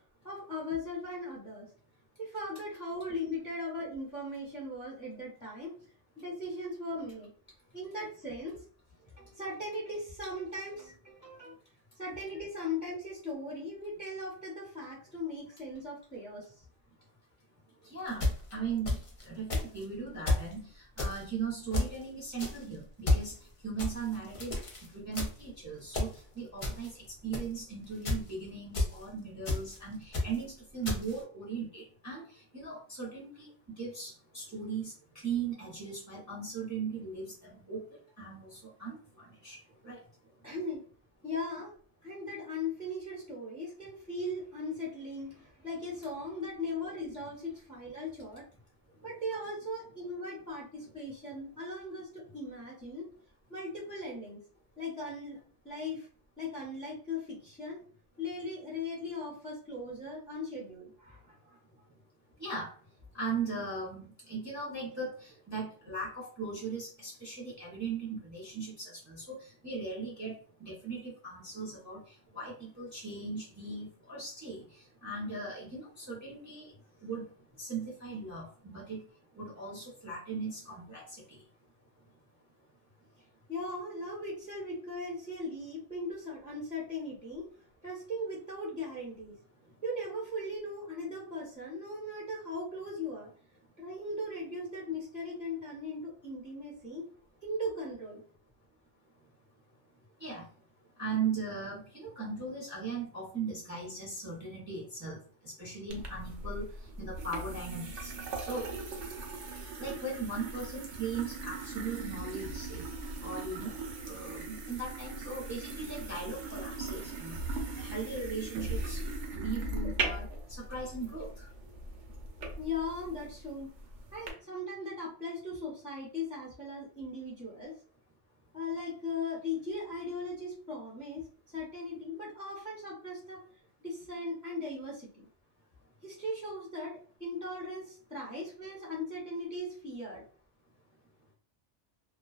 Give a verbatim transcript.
of ourselves and others. We forget how limited our information was at the time decisions were made. In that sense, certainty sometimes certainty sometimes a story we tell after the facts to make sense of chaos. Yeah, I mean, definitely we do that, and uh, you know, storytelling is central here because humans are narrative-driven creatures. So we organize experience into you know, beginnings or middles and endings to feel more oriented. And you know, certainty gives stories clean edges, while uncertainty leaves them open and also unfurnished. Right? Yeah, and that unfinished stories can feel unsettling, like a song that never resolves its final chord. But they also invite participation, allowing us to imagine multiple endings. Like un- life, like unlike a fiction, rarely, rarely offers closure unscheduled. Yeah, and um, you know, like the that lack of closure is especially evident in relationships as well. So we rarely get definitive answers about why people change, leave, or stay. And uh, you know, certainty would simplify love, but it would also flatten its complexity. Yeah, love itself requires a leap into cer- uncertainty, trusting without guarantees. You never fully know another person, no matter how close you are. Trying to reduce that mystery can turn into intimacy, into control. Yeah, and uh, you know, control is again often disguised as certainty itself, especially in unequal, you know, power dynamics. So like when one person claims absolute knowledge say, or you know um, in that time so basically like dialogue collapses and healthy relationships leave room for surprising growth. Yeah, that's true. And sometimes that applies to societies as well as individuals. Uh, like uh, rigid ideologies promise certainty but often suppress the dissent and diversity. History shows that intolerance thrives when uncertainty is feared.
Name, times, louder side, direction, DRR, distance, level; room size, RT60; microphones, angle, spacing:
voice 1, 0.2-1.7 2.2-5.7 6.2-7.3 7.7-8.6 9.2-11.5 12.0-16.6 40.4-40.8 41.2-41.7 42.0-48.4 49.0-53.1 53.5-54.4 54.8-55.4 55.6-56.1 56.4-57.8 58.2-61.3 83.5-87.5 87.8-89.3 89.8-93.3 93.8-97.0 97.4-98.2 122.6-123.7 124.1-127.7 128.5-131.2 131.5-133.4 133.8-135.3 136.0-136.9 137.2-140.2, left 2 dB, 20° left, -5 dB, 0.7 m, -38 dB
voice 2, 17.8-23.4 23.6-24.6 24.9-33.5 33.8-37.9 38.2-39.6 39.8-40.0 62.4-62.7 63.1-76.7 77.0-77.3 77.6-79.0 79.3-81.4 100.2-100.4 101.0-106.7 107.0-108.1 108.4-108.7 109.5-112.8 113.2-113.8 114.0-119.0 119.3-121.4, right 4 dB, 20° right, -5 dB, 0.6 m, -38 dB
sound 1, 18.1-19.3 19.5-19.8 20.3-20.5 21.0-21.2 21.7-22.0 22.4-22.6 23.1-23.3 23.8-24.9 25.1-25.5 25.9-26.2 26.6-26.9 27.3-27.6 28.0-28.3 28.7-29.0 29.5-29.8 30.1-30.4 30.9-31.2, left 2 dB, 45° left, 0.4 m, -31 dB
sound 2, 105.9-124.3, right 3 dB, 80° right, 0.9 m, -39 dB
2.4 x 2.2 x 2.3 m, 0.43 s
omnidirectional pair, 1.2 m